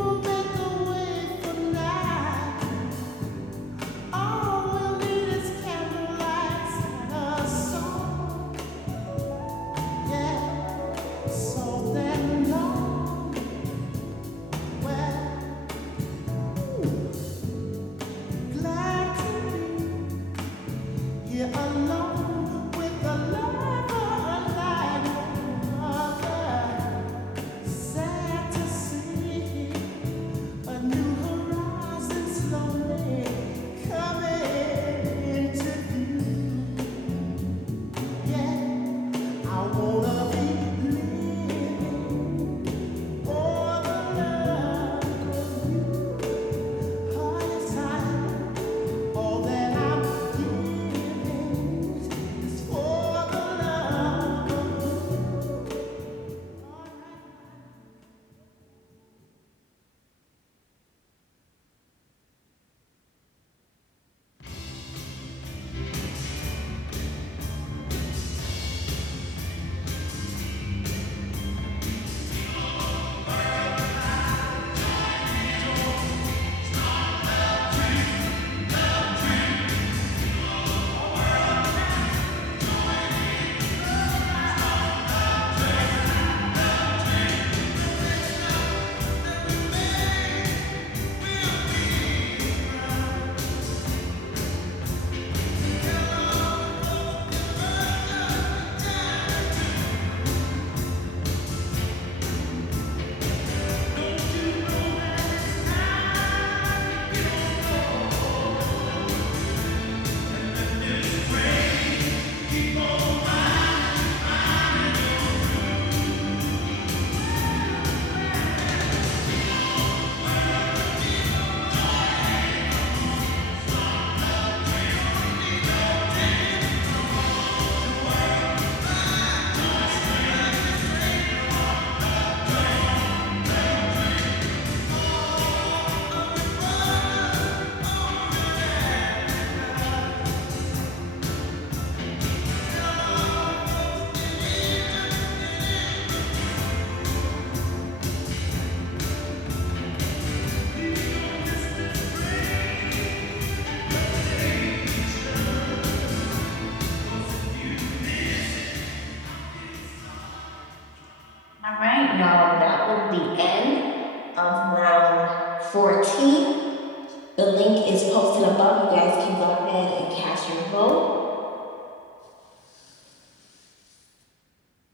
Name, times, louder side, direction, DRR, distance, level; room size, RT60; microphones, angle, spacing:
voice 1, 0.0-58.5, equal, ahead, -4 dB, 0.5 m, -28 dB
voice 2, 64.4-160.7 161.0-161.4, left 1 dB, 80° left, -4 dB, 1.1 m, -25 dB
voice 3, 161.6-163.8 164.3-166.5 167.4-171.0, left 1 dB, 45° left, -2 dB, 0.7 m, -20 dB
8.8 x 5.6 x 2.9 m, 2.8 s
head